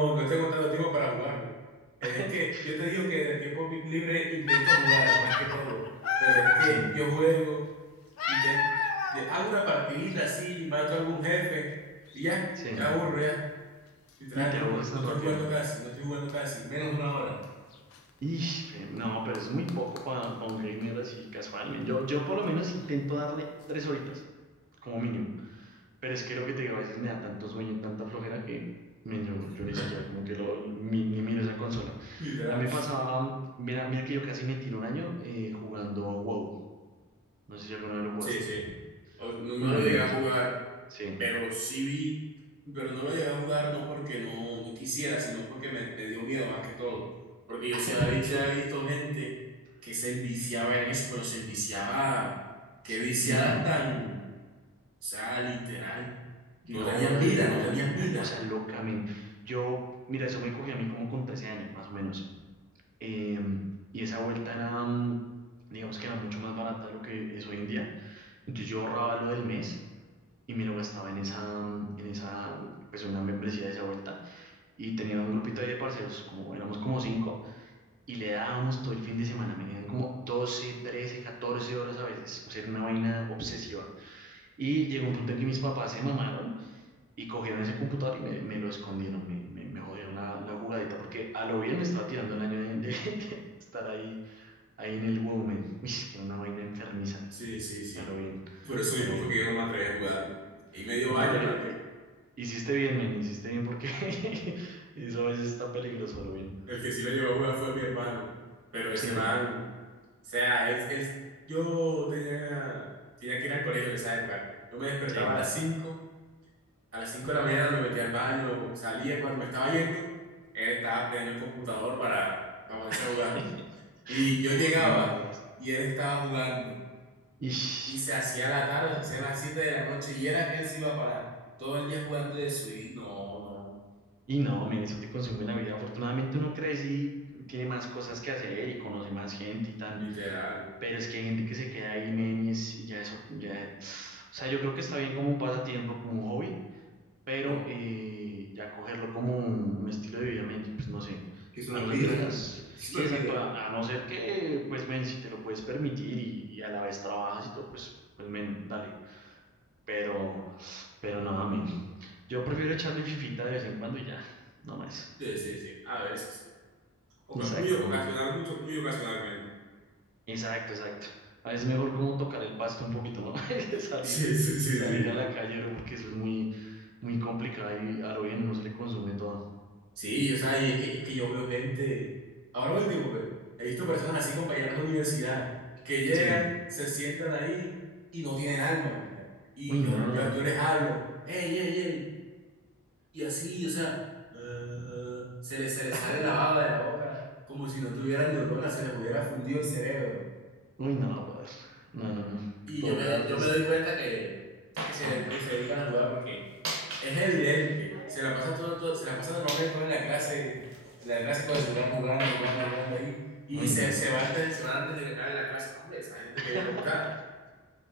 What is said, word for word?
No, no tengo tanto tiempo para jugar. Es que yo te digo que en el tiempo libre intento jugar más que todo. Pero es que yo juego y te, te hago una partidita así, mato a algún jefe y ya, sí. Me aburro ya. Y trae, no, no estoy jugando casi, no estoy jugando casi, menos de una hora. Ish, no, pero es muy poco para, para un gamer así casual. Yo, yo por lo menos intento darle tres horitas, como mínimo. Pero es que lo que te digo, a veces me da tanto sueño, tanta flojera que me, yo, yo ni siquiera como que lo, ni, ni miro esa consola. A mí me pasaba, mira, mira que yo casi me tiro un año eh, jugando WoW. No sé si alguna vez lo jugaste. Sí, sí. No, no lo llegué a jugar, sí. Pero sí vi, pero no lo llegué a jugar no porque no, no quisiera, sino porque me, me dio miedo más que todo. Porque yo se había visto gente que se enviciaba en eso, pero se enviciaba, que viciaban tan... O sea, literal, no, no tenían vida, no tenían vida. O sea, locamente. Yo, mira, eso me cogí a mí como con trece años, más o menos. Eh, y esa vuelta era, digamos que era mucho más barata de lo que es hoy en día. Entonces yo ahorraba lo del mes y me lo gastaba en esa, en esa, pues una membresía de esa vuelta. Y tenía un grupito ahí de parceros, como éramos como cinco, y le dábamos todo el fin de semana. Me quedaban como doce, trece, catorce horas a veces. O sea, era una vaina obsesiva. Y llegó un punto en que mis papás se mamaron y cogieron ese computador y me, me lo escondieron, me, me, me jodieron la, la jugadita, porque a lo bien me estaba tirando el año de, de, de estar ahí, ahí en el WoW, uy, que era una vaina enfermiza. Sí, sí, sí. A lo bien. Por eso mismo fue que yo no me atreví a jugar. Y medio año. Hiciste bien, men, hiciste bien porque eso a veces está peligroso, a lo bien. El que sí lo llevó a jugar fue mi hermano, pero ese sí. Man, o sea, es, es, yo tenía... Tenía que ir al colegio en esa época. Yo me despertaba sí. a las cinco. A las cinco de la mañana me metía al baño, salía cuando me estaba yendo. Él estaba poniendo el computador para, para ponerse a jugar. Y yo llegaba y él estaba jugando. Y se hacía la tarde, se hacía las siete de la noche y era que él se iba a parar todo el día jugando de eso. Y no, no. Y no, men, eso te consume la vida. Afortunadamente uno crece y tiene más cosas que hacer y conoce más gente y tal. Literal. Pero es que hay gente que se queda ahí, men, y es, ya eso, ya... O sea, yo creo que está bien como un pasatiempo, como un hobby, pero eh, ya cogerlo como un, un estilo de vida, men, pues no sé. Es una vida. Sí, exacto, a, a no ser que, pues, men, si te lo puedes permitir y, y a la vez trabajas y todo, pues, pues, men, dale. Pero, pero nada, men. Yo prefiero echarle fifita de vez en cuando y ya, no más. Sí, sí, sí, a veces. Muy ocasional, mucho, muy ocasionalmente. Exacto, exacto. A veces es mejor como tocar el pasto un poquito, ¿no? salir sí, sí, sí, salir sí. a la calle, porque eso es muy, muy complicado y a lo bien no se le consume todo. Sí, o sea, y es que, que yo veo gente, ahora último, he visto personas así compañeras de la universidad que llegan, sí. se sientan ahí y no tienen alma. Y Uy, yo, no, yo, yo les hablo, ey, ey, ey. Y así, o sea, uh, se les, se les sale la baba de la boca. Como si no tuvieran neuronas, se les hubiera fundido el cerebro. Uy, no, pues. No, no, no. Y yo me, yo me doy cuenta que, que se, se dedican a jugar porque es evidente. Se la pasan todo, todo, se la pasan normalmente en la clase, en la clase cuando se van jugando, jugando, jugando ahí. Y se, se van antes de llegar a la clase. Hombre, esa gente que va a buscar.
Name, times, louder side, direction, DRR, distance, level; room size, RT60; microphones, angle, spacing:
voice 1, 0.0-1.5 2.0-5.8 6.2-7.6 8.3-8.6 9.1-11.7 12.1-12.4 12.8-13.4 14.2-17.3 29.7-29.9 32.2-32.8 38.2-38.6 39.2-40.5 41.2-42.1 42.6-47.0 47.5-49.3 49.8-52.3 52.8-54.2 55.0-56.1 56.6-58.3 97.4-98.1 98.6-100.3 100.7-101.7 106.7-108.3 108.7-109.6 110.3-111.1 111.5-112.9 113.2-114.4 114.7-115.9 116.9-120.0 120.5-122.4 122.7-123.3 124.1-125.1 125.6-126.8 127.9-131.2 131.6-133.7 140.0-140.6 147.4-147.5 151.5-152.2 152.8-153.3 165.2-166.4 167.3-169.4 174.0-175.1 180.0-182.0 182.5-183.2 183.6-185.5 185.8-186.5 186.7-187.7 188.1-189.2 189.6-191.0 191.3-192.0 193.1-193.9 194.3-197.2 197.5-200.2 202.7-204.3 204.9-206.4 207.0-210.6 211.0-213.2 213.5-217.0, right 1 dB, 75° right, -6 dB, 1.3 m, -31 dB
voice 2, 2.0-2.7 6.6-6.8 12.6-12.8 14.3-15.4 18.2-24.2 24.8-25.8 26.0-28.6 29.0-33.3 33.6-36.5 37.5-38.4 39.1-39.2 39.6-40.0 40.9-41.2 47.7-48.4 52.9-53.6 56.8-62.2 63.0-63.6 63.9-65.1 65.7-69.8 70.5-77.7 78.1-86.8 87.2-93.4 93.7-97.2 97.9-98.7 99.0-99.3 100.8-101.6 102.4-106.5 109.0-109.2 115.1-115.3 122.9-123.4 124.1-124.3 124.5-125.3 127.4-128.1 134.3-140.4 140.8-146.5 147.3-157.9 158.2-159.4 159.9-164.3 164.6-165.1 167.3-167.9 170.3-171.1 171.4-174.2 174.8-179.4 186.1-186.4 189.7-190.3 195.9-196.1 197.2-197.3 200.8-202.5 202.8-203.5 204.9-205.2 213.5-214.1 216.4-216.8, right 1 dB, 40° right, 1 dB, 0.4 m, -34 dB
sound 1, 4.5-6.7 8.2-9.2 10.2-10.3 10.9-11.0 11.2-11.3 13.2-13.5 16.3-16.4 17.4-17.5 19.0-19.1 19.3-19.4 19.7-19.8 20.0-20.1 20.2-20.3 20.5-20.6 20.8-20.9, left 6 dB, 70° left, 0.3 m, -25 dB
sound 2, 204.8-205.7 206.5-208.5 208.9-211.9 212.2-213.0 214.2-214.7, right 1 dB, 60° right, 0.8 m, -38 dB
5.0 x 2.1 x 2.6 m, 1.3 s
head